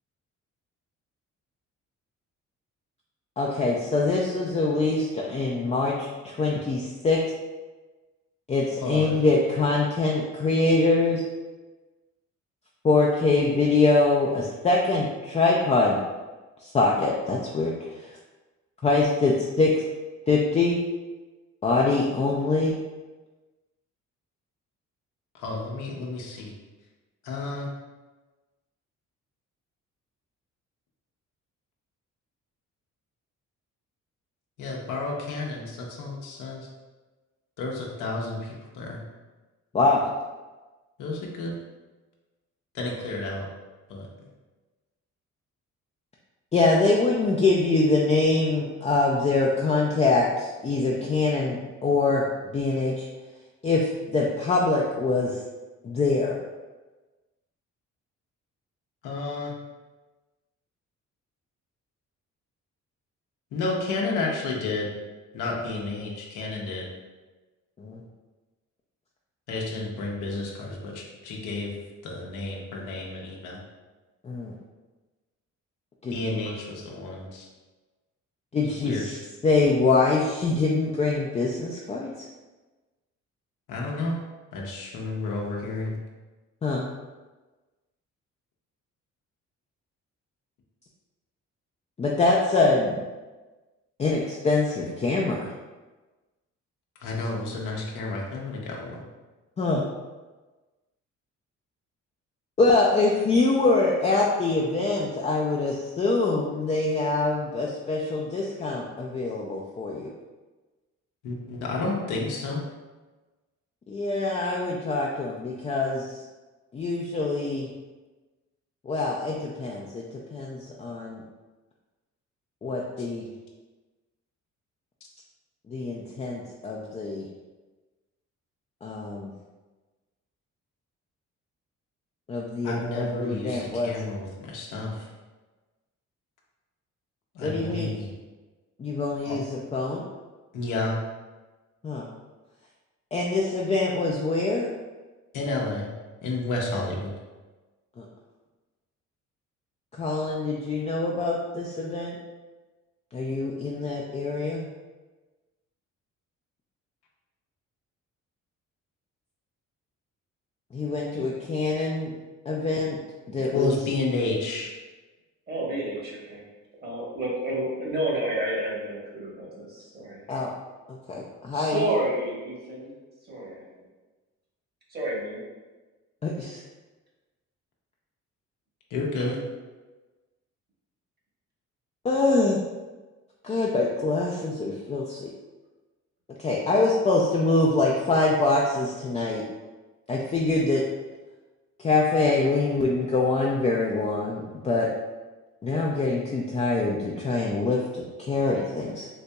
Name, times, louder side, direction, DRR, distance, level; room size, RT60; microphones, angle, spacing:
voice 1, 3.4-7.2 8.5-11.2 12.8-16.0 16.6-17.7 18.0-18.1 18.8-19.8 20.3-20.8 21.6-22.8 39.7-40.1 46.5-52.3 52.5-53.1 53.6-55.4 55.8-56.4 67.8-68.0 74.2-74.5 76.0-76.2 78.5-79.2 79.4-82.1 86.6-86.9 92.0-93.0 94.0-95.4 99.6-99.9 102.6-110.1 113.9-116.1 116.7-117.7 118.9-120.0 120.3-121.2 122.6-123.3 125.7-127.2 128.8-129.3 132.3-133.9 137.4-137.9 138.8-140.1 141.8-142.1 143.1-144.7 148.0-148.1 149.9-152.2 153.1-154.7 160.7-162.1 162.5-163.0 163.3-163.7 170.3-170.5 170.9-171.9 176.2-176.6 182.0-182.6 183.4-185.3 186.4-189.4 190.1-190.8 191.8-194.9 195.6-199.1, left 3 dB, 25° left, -2 dB, 0.4 m, -24 dB
voice 2, 8.8-9.1 25.3-26.5 27.2-27.7 34.6-36.7 37.6-39.0 41.0-41.6 42.7-43.5 43.9-44.1 59.0-59.5 63.5-64.9 65.3-66.8 69.5-71.7 72.0-73.6 76.1-77.5 78.6-79.0 83.7-84.1 84.5-86.0 97.0-99.0 111.2-112.6 123.0-123.1 132.6-135.1 137.3-138.1 139.3-139.4 140.5-141.0 145.3-145.9 146.2-147.1 163.5-164.7 178.9-179.4, left 3 dB, 90° left, -2 dB, 0.8 m, -31 dB
voice 3, 165.5-166.4 166.8-170.2 171.5-172.9 173.3-173.7 174.9-175.4, right 1 dB, 30° right, -4 dB, 1.2 m, -30 dB
4.0 x 2.7 x 2.2 m, 1.2 s
cardioid pair, 90°, 30 cm